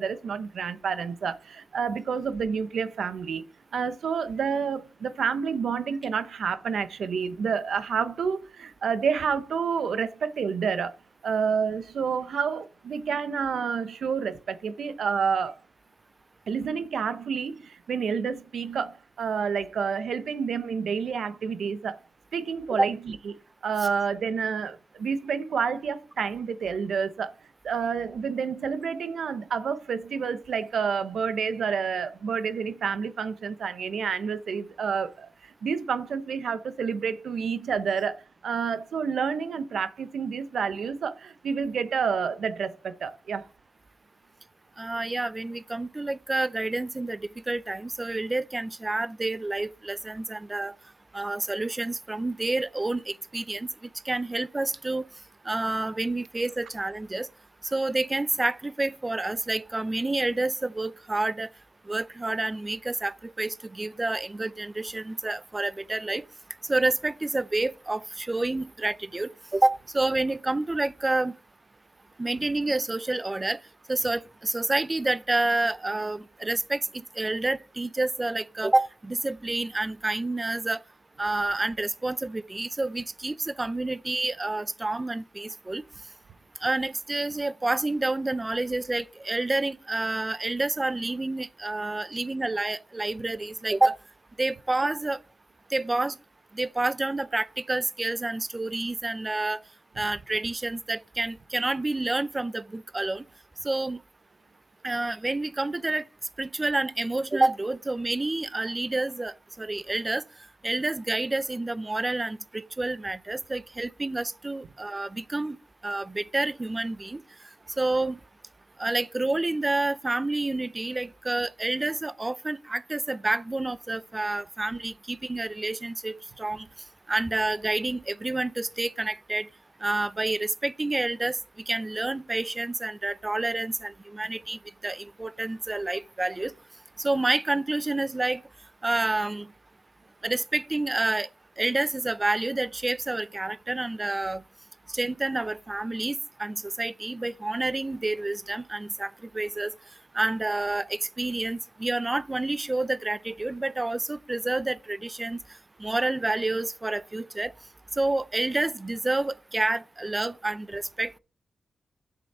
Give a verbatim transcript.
there is not grandparents uh, uh, because of the nuclear family. Uh, so the the family bonding cannot happen actually. The uh, have to uh, they have to respect elder. Uh, so how we can uh, show respect? If we, uh, listening carefully when elders speak, uh, uh, like uh, helping them in daily activities, uh, speaking politely, uh, then uh, we spend quality of time with elders, uh, uh, but then celebrating uh, our festivals like uh, birthdays or uh, birthdays, any family functions and any anniversaries. Uh, these functions we have to celebrate to each other. Uh, so learning and practicing these values, uh, we will get uh, that respect. Yeah. Uh, yeah, when we come to like uh, guidance in the difficult times, so elder can share their life lessons and uh, uh, solutions from their own experience, which can help us to uh, when we face the challenges. So they can sacrifice for us. Like uh, many elders work hard, work hard and make a sacrifice to give the younger generations uh, for a better life. So respect is a way of showing gratitude. So when you come to like uh, maintaining a social order, so, so society that uh, uh, respects its elder teaches uh, like uh, discipline and kindness, uh, uh, and responsibility, so which keeps the community uh, strong and peaceful. Uh, next is uh, passing down the knowledge is like eldering uh, elders are leaving uh, leaving a li- libraries, like uh, they pass uh, they pass they pass down the practical skills and stories and uh, uh, traditions that can cannot be learned from the book alone. So uh, when we come to the like, spiritual and emotional growth, so many uh, leaders uh, sorry elders elders guide us in the moral and spiritual matters, like helping us to uh, become uh, better human beings. So uh, like role in the family unity, like uh, elders are often act as a backbone of the fa- family, keeping a relationship strong and uh, guiding everyone to stay connected. Uh, by respecting elders, we can learn patience and uh, tolerance and humanity with the importance uh, life values. So my conclusion is like um, respecting uh, elders is a value that shapes our character and uh, strengthen our families and society. By honoring their wisdom and sacrifices and uh, experience, we are not only show the gratitude but also preserve the traditions, moral values for a future. So elders deserve care, love and respect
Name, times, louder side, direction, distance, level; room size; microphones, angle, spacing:
voice 1, 0.0-3.4 3.7-11.0 11.2-15.6 16.5-22.0 22.3-23.2 23.6-27.4 27.6-43.5, right 6 dB, 85° right, 0.8 m, -29 dB
voice 2, 44.8-47.2 47.5-50.7 51.1-53.7 54.1-55.0 55.5-57.3 57.7-61.5 61.9-66.2 66.7-71.3 72.2-73.6 73.9-76.8 77.2-80.8 81.2-85.8 86.6-94.0 94.4-95.2 95.7-96.1 96.5-99.6 100.0-103.2 103.6-104.0 104.8-106.0 106.4-110.2 110.6-115.6 115.8-117.2 117.8-118.2 118.8-126.7 127.1-129.5 129.8-131.4 131.7-136.5 137.0-138.4 138.8-139.5 140.2-141.3 141.6-144.4 144.9-149.7 150.1-155.4 155.8-157.5 158.0-161.2, right 2 dB, 20° right, 0.4 m, -28 dB
7.0 x 6.9 x 4.3 m
wide cardioid pair, 170°, 0 cm